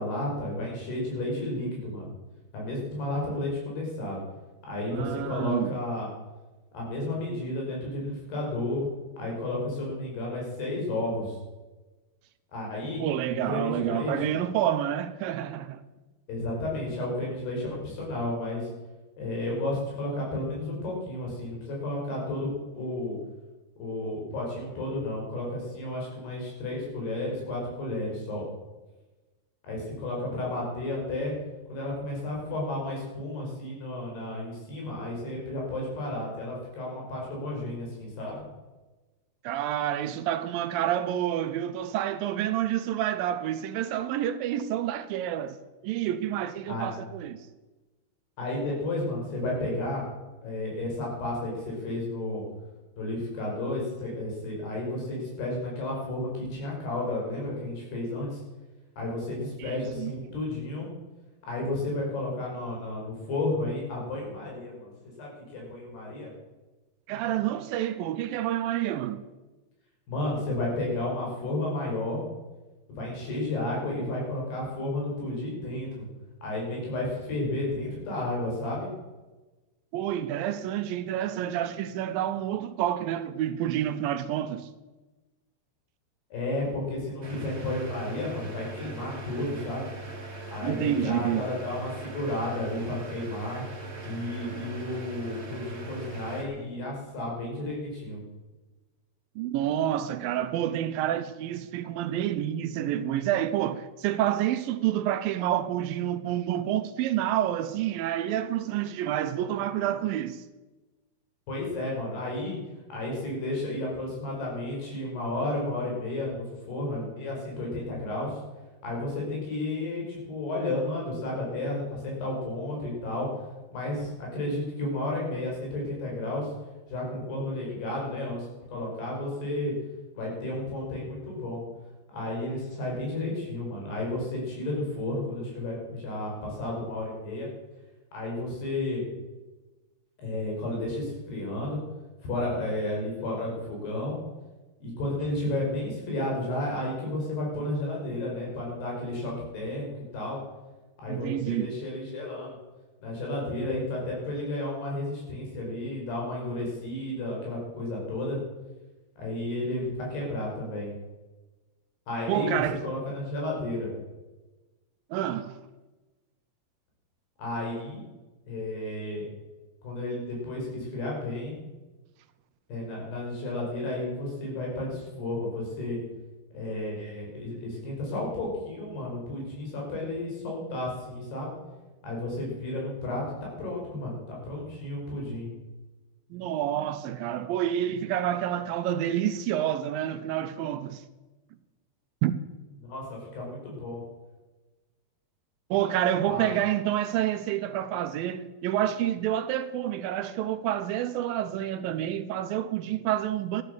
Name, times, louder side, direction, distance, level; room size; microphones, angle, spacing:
voice 1, 0.0-2.1 2.5-4.2 4.7-6.1 6.7-8.9 9.2-11.4 12.5-13.0 13.4-14.1 16.3-18.7 19.2-23.2 23.8-28.4 29.6-31.3 31.7-38.4 46.7-46.9 48.4-50.0 50.4-52.4 53.0-58.4 59.0-60.9 61.5-64.9 65.2-66.3 70.1-72.2 73.0-76.1 76.4-78.9 86.3-89.9 90.5-93.6 94.0-98.2 111.5-112.6 112.9-118.4 118.8-123.3 123.7-126.5 126.9-129.7 130.1-131.6 132.1-137.5 138.1-139.0 140.2-141.8 142.2-144.2 144.8-150.4 151.0-152.6 153.0-158.4 159.2-160.9 162.1-163.9 167.4-168.0 168.5-169.3 169.8-171.6 172.7-176.0 176.5-181.5 182.0-185.5 192.8-194.0 196.3-196.6, left 1 dB, 85° left, 7.4 m, -32 dB
voice 2, 4.9-5.8 13.0-15.8 39.4-45.6 45.8-47.4 59.6-60.3 67.1-69.2 79.9-84.7 90.6-91.5 99.4-110.4 151.1-151.7 162.3-162.8 165.1-165.6 186.3-191.0 192.2-192.3 195.7-203.6, right 11 dB, 80° right, 2.3 m, -28 dB
sound 1, 87.2-96.4, right 2 dB, 30° right, 1.3 m, -40 dB
14.0 x 11.0 x 6.7 m
omnidirectional pair, 4.5 m